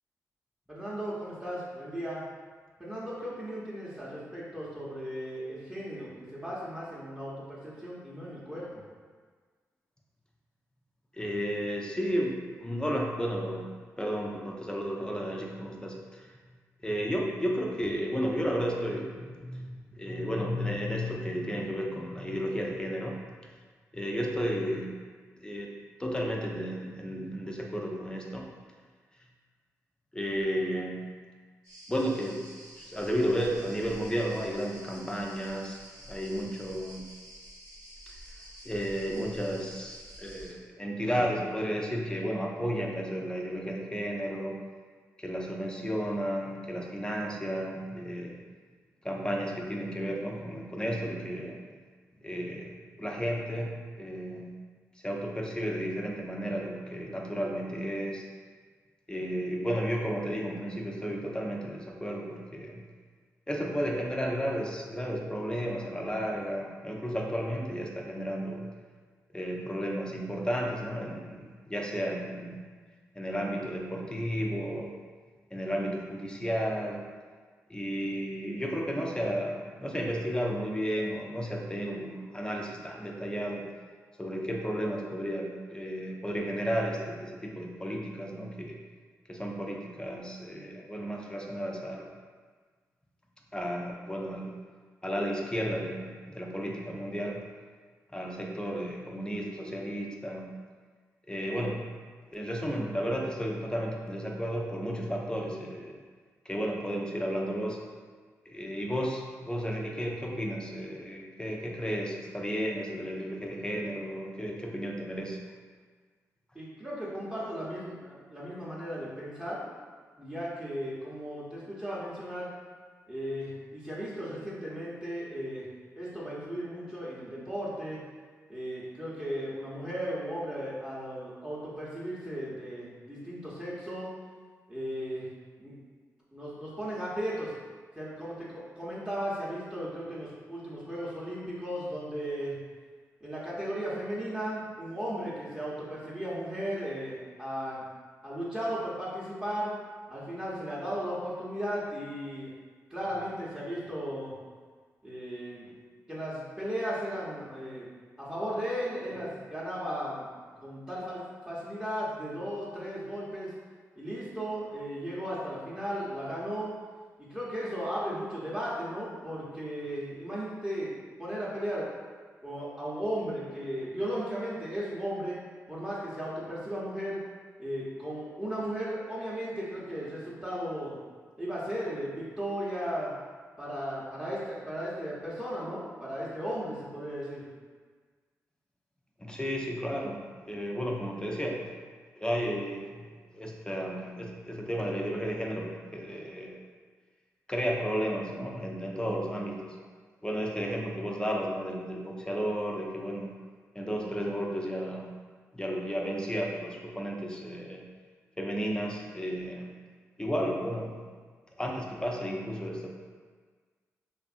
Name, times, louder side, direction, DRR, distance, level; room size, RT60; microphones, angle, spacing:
voice 1, 0.7-2.2 2.8-8.8 116.5-119.6 120.2-122.5 123.1-125.7 126.0-128.0 128.5-134.1 134.7-135.3 135.6-135.7 136.3-137.5 138.0-142.6 143.2-147.8 148.2-149.7 150.1-152.5 152.9-154.3 155.0-155.7 156.1-157.9 158.2-160.3 160.6-163.5 164.0-166.7 167.2-170.9 171.2-171.9 172.4-175.4 175.7-177.2 177.6-181.0 181.4-183.1 183.6-187.4, equal, 15° right, -8 dB, 0.8 m, -36 dB
voice 2, 11.1-13.7 14.0-16.3 16.8-23.2 23.9-24.9 25.4-25.7 26.0-28.5 30.1-31.1 31.9-32.4 32.8-35.8 36.1-37.1 38.6-44.6 45.2-48.4 49.0-51.6 52.2-54.5 55.0-58.2 59.1-62.8 63.5-68.7 69.3-72.6 73.1-74.9 75.5-77.0 77.7-83.7 84.2-88.8 89.3-92.1 93.5-94.5 95.0-97.4 98.1-100.5 101.3-101.9 102.3-106.0 106.5-107.8 108.5-115.4 189.2-190.2 190.4-191.7 192.2-196.6 197.5-199.8 200.2-203.3 203.7-205.1 205.5-207.8 208.4-209.7 210.2-211.0 211.6-212.9, equal, 15° left, 0 dB, 0.5 m, -33 dB
sound 1, 31.6-40.5, right 1 dB, 90° right, 1.2 m, -49 dB
2.6 x 2.4 x 2.5 m, 1.5 s
supercardioid pair, 45°, 6 cm